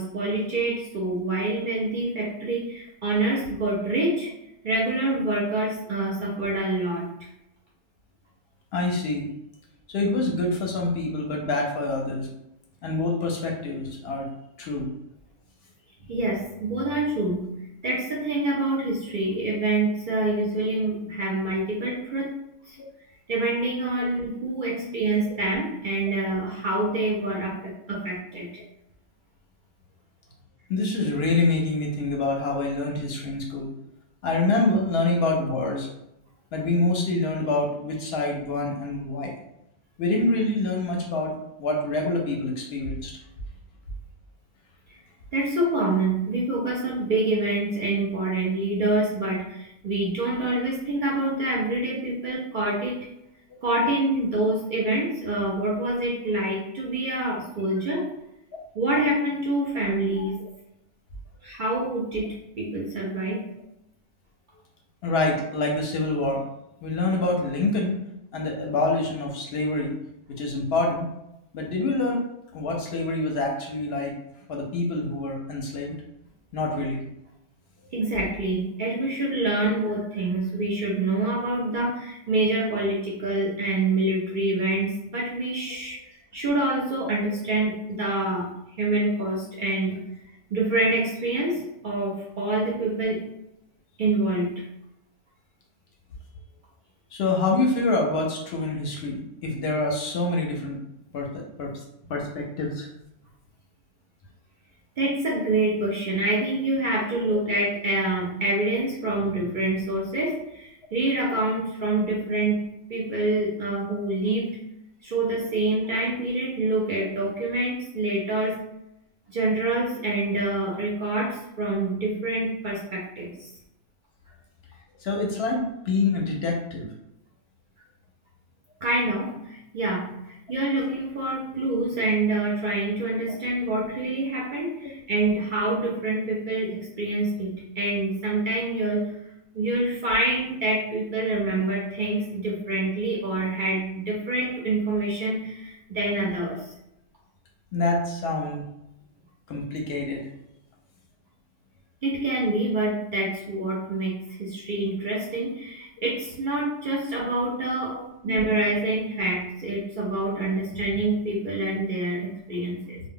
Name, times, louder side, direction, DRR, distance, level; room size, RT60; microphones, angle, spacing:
voice 1, 0.0-4.3 4.6-7.1 16.1-17.5 17.8-22.3 22.7-22.8 23.3-28.5 45.3-53.0 53.6-58.0 58.7-60.3 61.4-63.4 77.9-86.0 86.3-88.5 88.8-90.0 90.5-93.2 94.0-94.6 105.0-114.5 115.0-118.6 119.3-123.5 128.8-139.1 139.5-146.7 152.0-157.9 158.2-163.0, right 2 dB, 55° right, -4 dB, 0.6 m, -26 dB
voice 2, 8.7-9.3 9.9-12.3 12.8-14.3 14.6-14.9 22.8-22.9 24.6-24.9 30.7-33.7 34.2-35.9 36.5-39.4 40.0-41.3 41.6-43.1 65.0-66.5 66.8-68.0 68.3-70.0 70.3-71.1 71.5-72.2 72.5-74.2 74.5-76.0 76.5-77.0 97.1-100.8 101.1-101.7 102.1-102.9 125.0-126.9 147.7-148.6 149.5-150.3 157.9-158.4 160.2-160.3, left 2 dB, 65° left, 0 dB, 0.7 m, -26 dB
2.1 x 2.0 x 3.6 m, 0.84 s
omnidirectional pair, 1.2 m